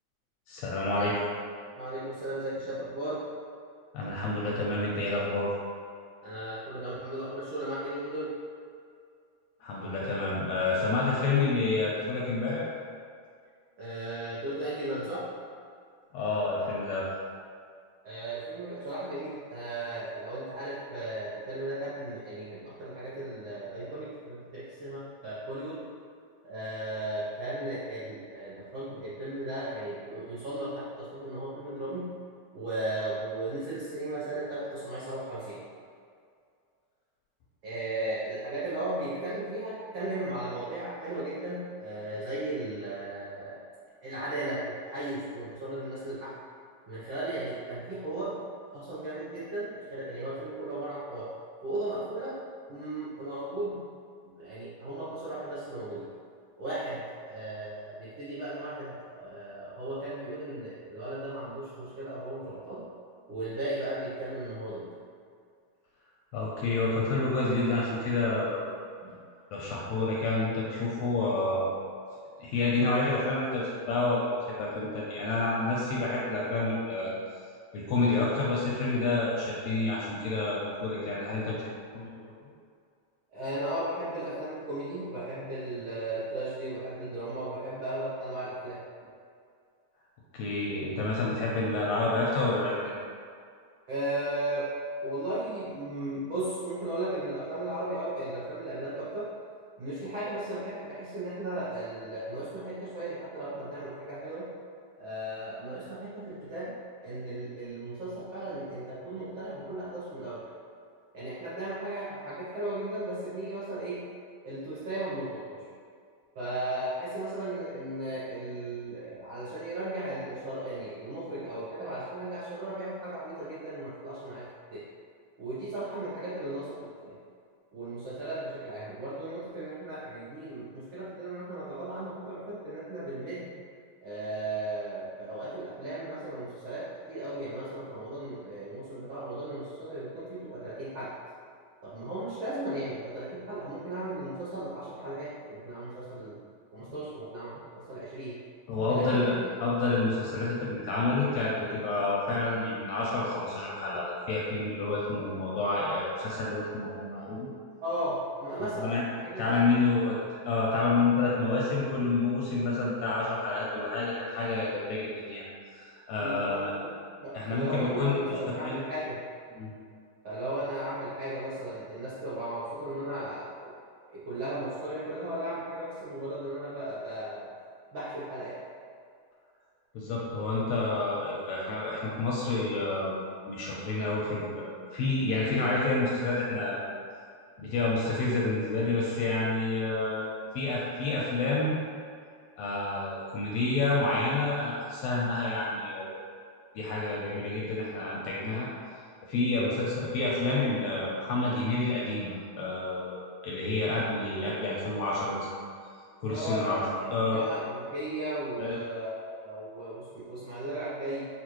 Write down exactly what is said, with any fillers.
السلام عليكم. وعليكم السلام، ازيك يا شباب؟ اخبارك؟ انا الحمد لله تمام، انت ايه الاخبار؟ انا كله تمام الحمد لله. اخبار الشغل معاك ايه اليومين دول؟ الحمد لله تمام. آه سمعت الفيلم اللي اديته لك امبارح. آه، تويلت انجري مان صح؟ اه الفيلم ده. آه، الفيلم بصراحه جميل. آه، لو انت عارف، آه الفيلم ده كان يعني من اكتر الحاجات الايكونيك اللي ممكن تلاقيها في السينما في هوليوود. آه كان ال- الاخراج بتاع الفيلم ده يعني يصنف تحت تصنيف ان هو فيلم درامي، و... ونزل السينما سنه ألف وتسعمية وسبعة وخمسين. آه، الحاجات اللي هو بيتكلم فيها اتكلم على مواضيع حلوة جدا، آه، زي ال- آه، العدالة والتحيز وانتصار الناس للحق. من خلال يعني كان في حوار حصل جامد جدا في خلال، يعني هو الفيلم كله عبارة عن حوار في أوضة مقفولة. م- موجود يعني هما بشر واحد بس اللي موجودين. واحد آه بيبتدي بقى ان واحد آه هو كان بيقول ان الولد ده ما عندوش مشكلة او هو مش غلطان، والباقي بقى بيتكلم ان هو ضده. اوكي، هو كان فيلم كويس جدا، عشان كده رشحته لك يعني ان انت تشوفه. آه هي دي نوعية الافلام اللي انت بتحبها ولا بتحب افلام تانية؟ يعني انا عن نفسي بحب الافلام ال- الكوميدي اكتر، بس الفيلم ده شدني عشان كده اديته لك. يعني هل انت بتحب الكوميدي برضه؟ انا اه بحب الافلام الكوميدي وبحب ال- التراجيدي وبحب الدراما وبحب اغلب انواع الافلام. اوكي، انت مثلا بتحب العربي اكتر ولا الاجنبي؟ أه والله، م، بص ممكن اقول لك ان الافلام العربي أك... الافلام الاجنبي اكتر. مش لحاجه، بس بحب بحس ان احنا ال... ناقصنا حته شويه، يعني حتى لو احنا بنعمل حاجه حلوه، أه ناقصنا حته في الكتابه، ان ال- المسلسل فعلا انت تكون مقتنع بكل احداثه من الاول لاخر. يعني احنا بنعمل حاجه حاجات حلوه جدا، بس بنيجي مثلا ايه، التويستايه ما بنظبطهاش. فتحس مثلا ان ال... علشان يرجع الشر، يعني المخرج او الكاتب علشان يرجع الشراره بيعمل حاجه عبيطه جدا ما تطلعش معاك في التاني. ودي صراحه من الحاجات اللي ناقصه في الافلام والمسلسلات بشكل عام. وبرده نقطه ان احنا يعني دي مشكله بتدينا ان احنا نتغاضى عنها الفتره اللي فاتت، ان احنا بنمد آه في اوقات الافلام مثلا والمسلسلات كتير قوي. يعني مثلا في رمضان، آه، الموسم بتاع رمضان المسلسلات اللي بتكون فيه بتبقى ثلاثين حلقه. طب ما هو مش لازم أن يعني يبقى ثلاثين حلقة، ممكن أعمل المسلسل عشر حلقات، ممكن أعمل مسلسل خمستاشر، ممكن أعمل مسلسل عشرين. هو لكن افضل إحنا افضل المسلسلات اللي كانت بتتعمل كانت بتبقى فعلا من عشرة ل خمستاشر حلقه. فيها فيلم اللي هو اسمه موضوع آه، مسلسل اللي هو اسمه موضوع عائلي. آه م- مثلا اتعمل الحاجات اتعمل دي. منه اه اتعمل منه ثلاث مواسم، كل موسم مثلا بتاع عشر حلقات ولا حاجه. كانت حاجه جميله جدا يعني. م- آه ب- ب- احنا اللي ممكن هو أنا نكون مثلا أعمل مستقبلين. حاجة، فاللي هو أنا أعمل حاجة مثلا الناس تبقى مبسوطة إن أنا كلها مبسوطة بيها كلها، ولا أعمل حاجة بس مجرد إن أنا ب- ب- بحشي الحلقات. بالظبط. هو انت احنا احنا في مصر آه، مش شاطرين قوي في ال... في يعني في نوعيه كده من المسلسلات احنا بتبقى مستفزه بالنسبه لي. بس يعني آه، في أف... في افلام آه كوميديه معينه انا بحسها انها يعني آه، دي حاجه جميله جدا احنا انتجناها. في مسلسل في افلام ال- محمد هنيدي القديمه، آه اللي هي قبل قبل ألفين وعشرة مثلا. فول الصين آه العظيم. آه الجامعة الأمريكية و... آه، و... واسم- وإسماعيلية رايح جاي.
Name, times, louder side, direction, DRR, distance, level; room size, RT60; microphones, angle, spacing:
voice 1, 0.5-1.2 3.9-5.5 9.6-12.6 16.1-17.1 66.3-68.7 69.5-71.8 72.4-77.1 77.7-82.5 90.3-92.9 146.8-146.9 148.7-149.3 149.6-157.5 158.8-159.0 159.4-160.2 160.5-165.5 165.7-166.7 167.3-168.3 168.6-168.8 169.5-169.7 179.9-183.2 183.5-186.8 187.6-190.3 190.5-191.8 192.6-196.2 196.7-198.7 199.3-205.6 206.2-206.8 207.1-207.4 208.6-208.8, left 3 dB, 80° left, -5 dB, 1.6 m, -29 dB
voice 2, 1.8-3.2 6.2-8.3 13.8-15.3 18.0-25.8 26.4-32.1 32.5-35.6 37.6-43.6 44.0-46.4 46.8-48.4 48.7-51.3 51.6-52.4 52.7-53.9 54.2-56.1 56.6-62.9 63.3-64.9 69.0-69.2 83.3-88.8 93.9-94.7 95.0-99.3 99.8-104.5 104.9-106.8 107.0-110.5 111.1-114.0 114.4-115.6 116.3-124.8 125.4-127.2 127.7-133.5 134.0-141.1 141.8-146.4 146.7-148.4 148.9-149.6 157.8-159.6 166.2-166.9 167.2-169.2 170.2-173.7 174.1-177.5 177.9-178.6 206.2-211.3, right 1 dB, 90° right, -10 dB, 1.1 m, -36 dB
6.2 x 2.3 x 3.0 m, 2.2 s
omnidirectional pair, 3.4 m